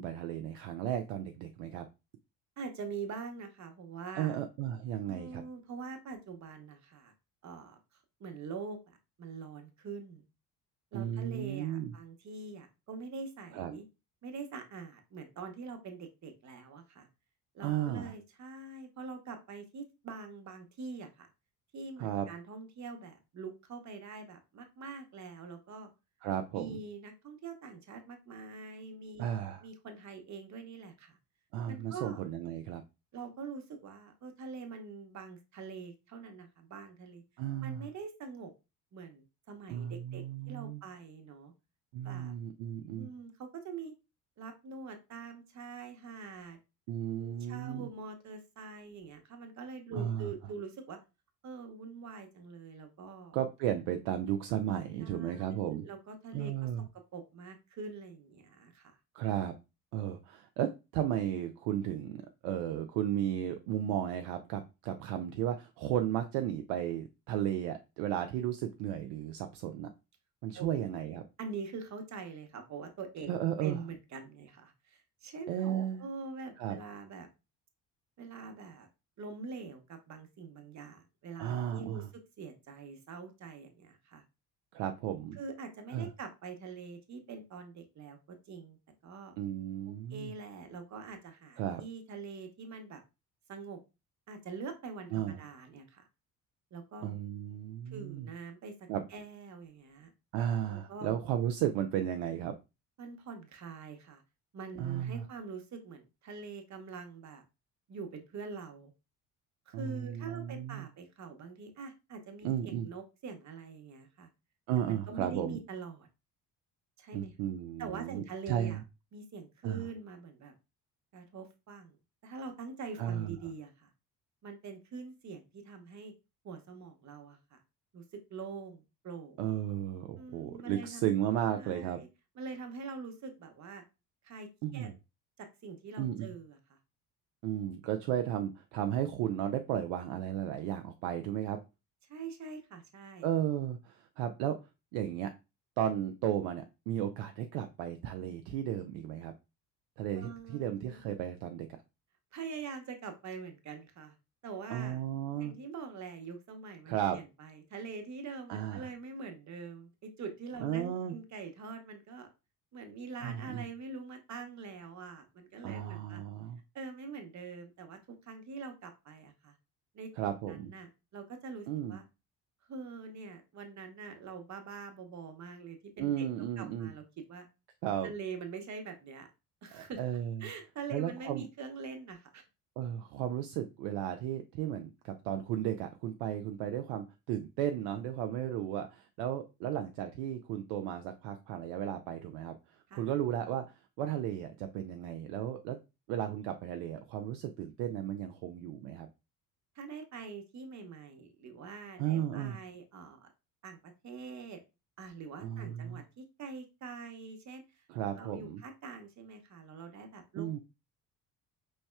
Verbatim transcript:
ไปทะเลในครั้งแรกตอนเด็กๆไหมครับอาจจะมีบ้างนะคะเพราะว่าเออๆๆยังไงอืครับมเพราะว่าปัจจุบันน่ะค่ะเอ่อขเหมือนโลกอะมันร้อนขึ้นอืแล้วทะเลอะบางมที่อะก็ไม่ได้ใสครับไม่ได้สะอาดเหมือนตอนที่เราเป็นเด็กๆแล้วอะค่ะเราอาก็เลยใช่พอเรากลับไปที่บางบางที่อะค่ะที่เหมือนการครับท่องเที่ยวแบบรุกเข้าไปได้แบบมากๆแล้วแล้วก็มีครับผมนักท่องเที่ยวต่างชาติมากมายมีอามีคนไทยเองด้วยนี่แหละค่ะ อามันก็มันส่งผลยังไงครับเราก็รู้สึกว่าเออทะเลมันบางทะเลเท่านั้นน่ะค่ะบางทะเลอามันไม่ได้สงบเหมือนสมัยอ๋เด็กๆที่อเราไปเนาะอืแบบมอืมๆๆเขาก็จะมีรับนวดตามชายหาดอืเช่ามมอเตอร์ไซค์อย่างเงี้ยค่ะมันก็เลยดูอาดูดูรู้สึกว่าเออวุ่นวายจังเลยแล้วก็ ก็เปลี่ยนไปตามยุคสมัยใช่ถูกไหมครับผมแล้วก็ทะเอเลก็อ สกปรกมากขึ้นอะไรอย่างเงี้ยค่ะครับเออแล้วทำไมคุณถึงเอ่อคุณมีมุมมองยังไงครับกับกับคำที่ว่าคนมักจะหนีไปทะเลอะเวลาที่รู้สึกเหนื่อยหรือสับสนน่ะมันโอ้ช่วยยังไงครับอันนี้คือเข้าใจเลยค่ะเพราะว่าตัวเองเอก็เป็อๆๆนเหมือนกันไงคะเช่นเอ๊แบบเออแบบเวลาครับแบบเวลาแบบล้มเหลวกับบางสิ่งบางอย่างเวลาอาที่รู้สึกเสียใจเศร้าใจอย่างเงี้ยค่ะ ๆครับผมคืออาจจะไม่เออได้กลับไปทะเลที่เป็นตอนเด็กแล้วก็จริงแต่ก็อืโอเคมแหละเราก็อาจจะหาที่ครับทะเลที่มันแบบสงบอาจจะเลือกไปวันธรรมดาอาเนี่ยค่ะแล้วก็อืถือมน้ำไปสักแก้ครับวอย่างเงี้ยอาแล้วก็แล้วความรู้สึกมันเป็นยังไงครับมันผ่อนคลายค่ะมันอาให้ความรู้สึกเหมือนทะเลกำลังแบบอยู่เป็นเพื่อนเราอ๋คือถ้าเราไปอป่าไปเขาบางทีอะอาจจะมีอืเสียงมๆนกเสียงอะไรอย่างเงี้ยค่ะ แต่มันก็ไม่ได้มีตลอดใช่ไหมคะอื้อฮืแต่ว่าออย่างทะเลใช่อะมีเสียงคอาลื่นมาเหมือนแบบกระทบฝั่งแต่ถ้าเราตั้งใจฟังอาดีๆอะค่ะมันเป็นคลื่นเสียงที่ทำให้หัวสมองเราอะค่ะรู้สึกโล่งโปร่งเออโอ้โฮอืมมันเลยทลึกซึ้งมากำใช่ๆเลยครับมันเลยทำให้เรารู้สึกแบบว่าคลายเคอืมรียดจากสิ่งที่เราอืเจอมๆอะค่ะ อืมก็ช่วยทำทำให้คุณเนาะได้ปล่อยวางอะไรหลายๆอย่างออกไปถูกไหมครับใช่ใช่ค่ะใช่เออครับแล้วอย่างเงี้ยตอนโตมาเนี่ยมีโอกาสได้กลับไปทะเลที่เดิมอีกไหมครับทะเลเที่ที่เดิมที่เคออยไปตอนเด็กอะพยายามจะกลับไปเหมือนกันค่ะแต่ว่าอ๋ออย่างที่บอกแหละยุคสมัยมันครับเปลี่ยนไปทะเลที่เดิมมันอาก็เลยไม่เหมือนเดิมไอ้จุดที่เราเอนั่งกินอไก่ทอดมันก็เหมือนมีอืร้านอะไรมๆไม่รู้มาตั้งแล้วอะมันก็เลอ๋อยเหมือนแบบเออไม่เหมือนเดิมแต่ว่าทุกครั้งที่เรากลับไปอะค่ะในจุดครับผมนั้นน่ะเราก็จะรู้อืมสึกว่าเออเนี่ยวันนั้นน่ะเราบ้าๆบอๆมากเลยที่เป็อืนเด็กแล้วกลับมามๆๆเราคิดว่าครับทะเลมันไม่ใช่แบบเนี้ย เออ ทะเลมันไม่แล้วแล้วความ มีเครื่องเล่นน่ะค่ะเออความรู้สึกเวลาที่ที่เหมือนกับตอนคุณเด็กอะคุณไปคุณไปด้วยความตื่นเต้นเนาะด้วยความไม่รู้อะแล้วแล้วหลังจากที่คุณโตมาสักพักผ่านระยะเวลาไปถูกไหมครับคุณก็ค่ะ รู้แล้วว่าว่าทะเลอะจะเป็นยังไงแล้วแล้วเวลาคุณกลับไปทะเลอะความรู้สึกตื่นเต้นนั้นมันยังคงอยู่ไหมครับถ้าได้ไปที่ใหม่ๆหรือว่าเอได้ไปอๆเอ่อต่างประเทศอ่าหรือว่าอ๋ต่างจังหวัดอที่ไกลๆเช่นครับผมเราอยู่ภาคกลางใช่ไหมคะแล้วเราได้แบบลง อืม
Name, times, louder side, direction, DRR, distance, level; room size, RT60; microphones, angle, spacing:
voice 1, 0.0-1.9 4.2-5.4 10.9-11.9 13.5-13.7 17.6-18.1 22.0-22.3 26.2-26.8 29.2-29.6 31.5-32.8 37.4-37.9 39.7-40.8 41.9-43.1 46.9-47.9 49.9-50.3 53.3-55.9 56.3-56.9 59.1-59.5 59.9-69.9 70.4-71.2 73.3-73.8 75.5-76.0 76.6-76.8 81.4-82.1 84.7-85.4 85.9-86.1 89.4-90.3 91.6-91.8 95.1-95.4 97.0-98.3 98.9-99.0 100.3-102.5 104.8-105.2 109.7-110.9 112.4-112.9 114.7-115.6 117.1-118.8 119.6-119.8 123.0-123.4 129.4-132.0 134.6-134.9 136.0-136.3 137.4-141.6 143.2-144.6 144.9-145.3 145.8-149.3 150.0-151.8 154.7-155.5 156.9-157.2 158.5-158.9 160.6-161.1 163.2-163.6 165.6-166.6 170.2-170.7 171.7-172.0 176.0-176.9 177.8-178.1 179.7-180.5 180.9-181.5 182.8-192.6 192.9-193.6 194.0-195.8 196.1-199.1 202.0-202.6 205.4-206.0 207.9-208.6 210.4-210.6, right 11 dB, 55° right, 7 dB, 0.6 m, -34 dB
voice 2, 2.6-4.4 5.1-7.1 7.4-10.2 10.9-13.8 14.2-17.1 17.5-21.3 21.7-25.9 26.5-29.3 29.6-31.2 31.7-32.2 33.1-37.2 37.6-38.5 38.9-41.5 42.0-42.3 43.0-43.9 44.4-46.6 47.0-51.0 51.4-53.4 55.0-56.7 57.1-59.0 70.5-71.0 71.4-73.3 73.6-77.3 78.2-78.9 79.2-84.2 85.4-88.8 89.0-89.3 90.1-93.0 93.5-93.8 94.3-96.1 96.7-97.2 97.9-100.1 100.7-101.2 103.0-104.2 104.5-107.4 107.9-108.9 109.7-114.3 114.8-116.1 117.0-117.3 117.8-118.8 119.1-120.5 121.1-122.0 122.2-123.9 124.4-126.1 126.4-127.6 127.9-129.4 130.2-131.0 131.5-132.1 132.4-133.8 134.2-134.9 135.4-136.8 142.1-143.3 150.2-151.0 152.3-154.1 154.4-155.0 155.4-162.3 162.7-166.2 166.7-169.6 169.9-170.1 170.4-172.0 172.7-177.0 177.3-177.4 178.0-179.3 179.6-180.0 180.4-182.4 192.9-193.0 199.7-203.3 203.6-204.6 205.0-207.6 208.2-210.6, right 5 dB, 35° right, 6 dB, 0.9 m, -44 dB
5.2 x 3.1 x 2.2 m, 0.27 s
figure-of-eight pair, 50°, 48 cm